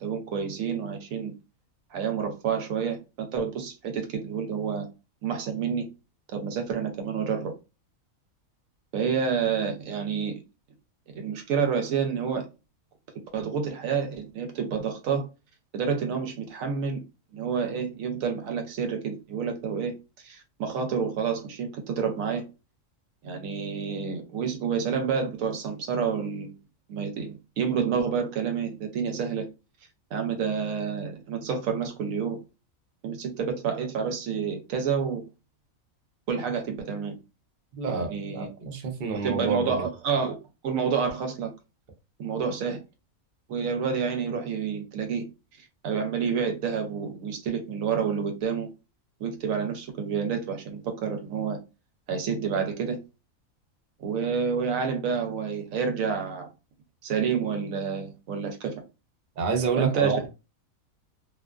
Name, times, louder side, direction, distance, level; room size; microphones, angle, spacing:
voice 1, 0.0-1.3 1.9-4.9 5.2-5.9 6.3-7.5 8.9-10.4 11.1-12.5 13.3-15.3 15.7-17.0 17.3-19.9 20.2-22.4 23.2-26.5 26.9-29.5 30.1-32.4 33.0-35.3 36.3-37.1 37.9-38.5 39.1-40.4 40.6-41.5 42.2-42.8 43.5-45.3 45.8-48.7 49.2-51.6 52.1-53.0 54.0-56.5 57.0-58.7 59.8-60.2, right 6 dB, 75° right, 1.0 m, -29 dB
voice 2, 37.7-39.9 59.4-60.3, right 4 dB, 50° right, 0.6 m, -29 dB
2.5 x 2.3 x 2.2 m
omnidirectional pair, 1.5 m